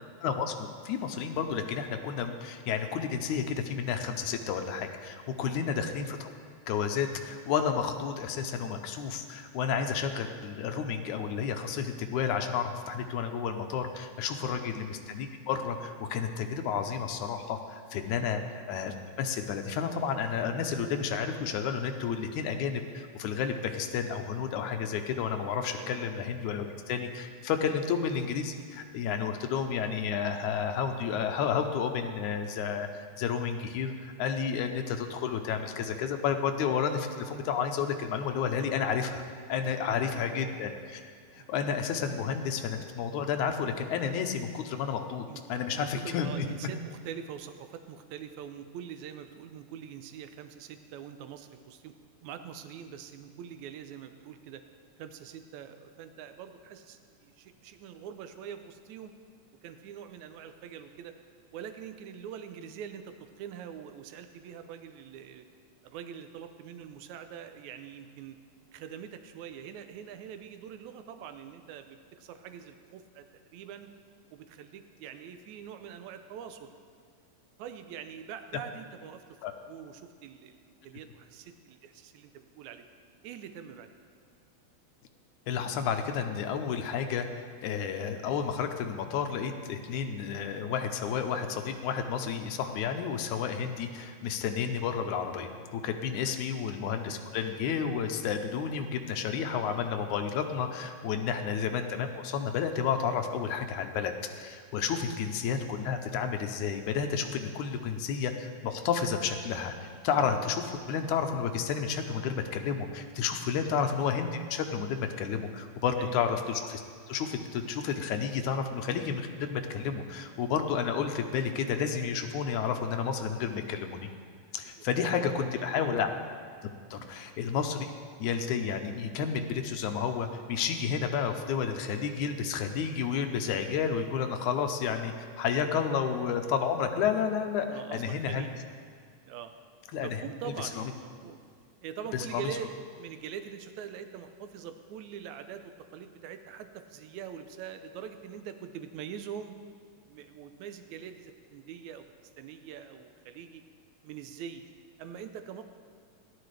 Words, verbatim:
أنا مصر في مصريين برضه، لكن إحنا كنا م يعني كل جنسية كده في منها خمسة، ستة والّا حاجة، وكلنا داخلين في ط جوازات، وأنا مخضوض أساسًا ومكسوف، وأنا عايز أشغّل الroaming أو اللي هي خاصية التجوال عشان أعرف أفتح نت وأنا جوّه المطار، أشوف الراجل اللي مستنيني برّه، وكانت تجربة عظيمة الصراحة في إن أنا آآ أمثّل بلدي. فأنا طبعًا أنا الناس اللي قدّامي مش هيعرفوا يشغّلوا نت والاتنين أجانب، وفي الغالب باكستان أو هنود أو حاجة زي كده، وأنا ما باعرفش أتكلم لا هندي ولا باكستاني، فكلمتهم بالإنجليزي، يعني قُلت لهم يعني ه how do you how how to open the the roaming here قال لي إن أنت تدخل وتعمل كذا، كذا، ب بودّي ورّاني في التليفون بتاعه. عايز أقول لك المعلومة اللي هو قالها لي أنا عارفها، أنا عارفها جدًا، وأنا أساسًا مهندس، فأنا الموضوع ده أنا عارفه، لكن أنا ناسي من كتر ما أنا مخضوض، أنا مش عارف كل الكلام آه، جنسيات مختلفة وثقافات مختلفة، ومن كل زي ما بتقول من كل جنسية خمسة، ستة وأنت مصري في وسطهم، ومعاك مصريين بس من كل جالية زي ما بتقول كده خمسة، ستة، فأنت برضه حاسس شيء شيء من الغربة شوية في وسطيهم، وكان في نوع من أنواع الخجل وكده، ولكن يمكن اللغة الإنجليزية اللي أنت بتتقنها و وسألت بيها الراجل ال الراجل اللي طلبت منه المساعدة يعني يمكن خدمتك شوية. هنا هنا هنا بييجي دور اللغة طبعًا، إن أنت ب بتكسر حاجز الخوف أ تقريبًا، وبتخلّيك يعني إيه، في نوع من أنواع التواصل. طيب يعني بع بعد أنت ما وقفت في الطابور وشُفت ال الإيجابيات وحسّيت بالإحساس اللي أنت بتقول عليه، إيه اللي تم بعد كده؟ اللي حصل بعد كده إن أول حاجة آآ أول ما خرجت من المطار لقيت اتنين، واحد سواق، واحد صديق، واحد مصري صاحبي يعني، وسواق هندي مستنينّي برّه بالعربية، وكاتبين اسمي والمهندس فُلان جِه واستقبلوني وجِبنا شريحة وعملنا موبايلاتنا، وإن إحنا زمان تمام وصلنا. بدأت بقى أتعرّف أول حاجة على البلد، وأشوف الجنسيات كلّها بتتعامل إزاي. بدأت أشوف إن كل جنسية محتفظة بشكلها، تعرف تشوف فلان تعرف إنه باكستاني من شكله من غير ما تكلمه، تشوف فلان تعرف إن هو هندي من شكله من غير ما تكلمه، وبرضه تعرف تشوف الس تشوف ال تشوف الخليجي تعرف إنه خليجي من غير ما تكلمه، وبرضه أنا قُلت في بالي كده لازم يشوفوني يعرفوا إن أنا مصري من غير ما يكلموني. فدي حاجة كنت باحاول أعملها أكتر. المصري يلت يعني يكمّل بلبسه زي ما هو، مش ييجي هنا بقى في دول الخليج يلبس خليجي ويلبس عِجال ويقول أنا خلاص يعني حياك الله وطال عمرك، لا، لا، لا، لأ، آه، أنا أصبح هنا هالبس غريب. آه، لأ، أنا مفهوم هنا طبعًا، هالبس قميص مفهوم. هي طبعًا هالبس كل قميص جالية من الجاليات اللي أنت شُفتها لقيتها محتفظة بكل العادات والتقاليد بتاعتها حتى في زيّها ولبسها، لدرجة إن أنت كنت بتميّزهم م وتميّز الجالية دي إذا كانت هندية أو باكستانية أو خليجي من الزي، أمّا أنت كم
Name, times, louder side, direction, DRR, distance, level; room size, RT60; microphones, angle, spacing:
voice 1, 0.2-6.3 6.7-32.9 33.2-39.2 39.5-41.0 41.3-45.2 45.5-46.3 79.4-79.5 85.5-87.3 87.6-109.7 110.0-116.8 117.1-124.1 124.5-126.1 126.9-127.9 128.2-138.5 139.9-140.2 140.8-140.9 142.1-142.4, left 7 dB, 85° left, 6 dB, 2.2 m, -31 dB
voice 2, 5.4-5.7 14.4-14.7 18.1-18.3 25.7-26.0 27.6-27.8 39.6-40.1 41.3-41.5 45.3-45.4 45.7-52.0 52.2-54.6 55.0-59.1 59.6-61.2 61.5-65.4 65.8-68.4 68.7-73.9 74.3-76.7 77.6-79.2 79.7-82.9 83.2-83.9 96.1-96.4 101.1-101.3 104.9-105.0 113.4-113.6 116.0-116.2 124.6-124.8 125.2-125.5 125.8-125.9 126.9-127.1 137.7-138.7 139.3-139.5 140.0-141.4 141.8-149.6 150.1-153.6 154.0-154.6 155.0-155.6, right 8 dB, 75° right, 8 dB, 2.0 m, -44 dB
17.5 x 12.0 x 3.3 m, 2.2 s
omnidirectional pair, 3.5 m